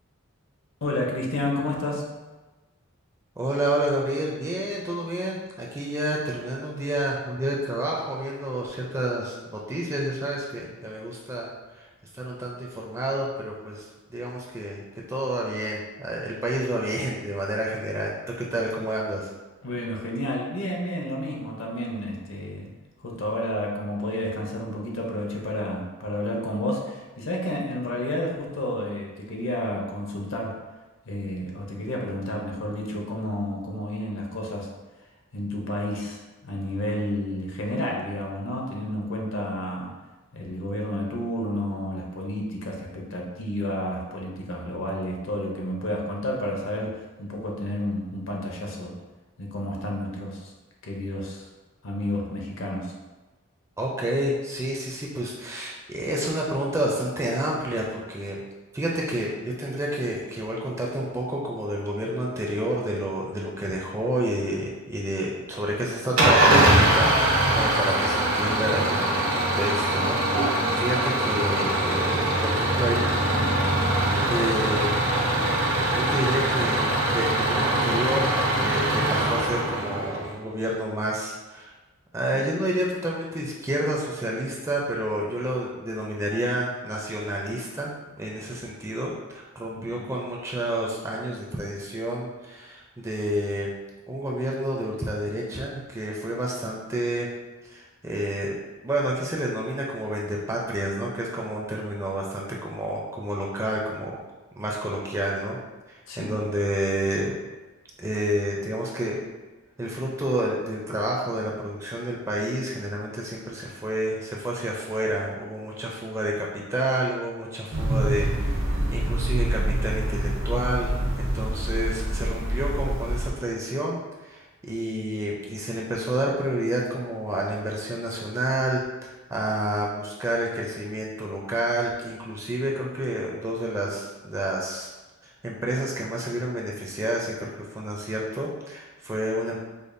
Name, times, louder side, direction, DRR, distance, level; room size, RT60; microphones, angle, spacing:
voice 1, 0.8-2.1 19.6-30.6 31.0-34.7 35.3-40.0 40.3-49.0 49.4-50.5 50.8-51.5 51.8-52.9 70.5-70.9 89.8-90.0 106.1-106.4, left 1 dB, 65° left, -1 dB, 0.7 m, -31 dB
voice 2, 3.4-11.5 12.1-14.8 15.1-19.3 53.8-58.4 58.7-73.1 74.3-74.9 75.7-81.7 82.1-93.7 94.1-97.3 97.7-98.5 98.8-104.2 104.6-105.6 105.9-107.3 108.0-109.2 109.8-118.3 118.9-120.9 121.2-134.9 135.2-139.6, right 1 dB, 15° right, -2 dB, 0.4 m, -29 dB
Engine starting / Idling, 66.2-80.3, right 1 dB, 90° right, 0.9 m, -22 dB
sound 1, 117.7-123.3, right 1 dB, 60° right, 0.6 m, -26 dB
5.1 x 2.2 x 2.5 m, 1.2 s
head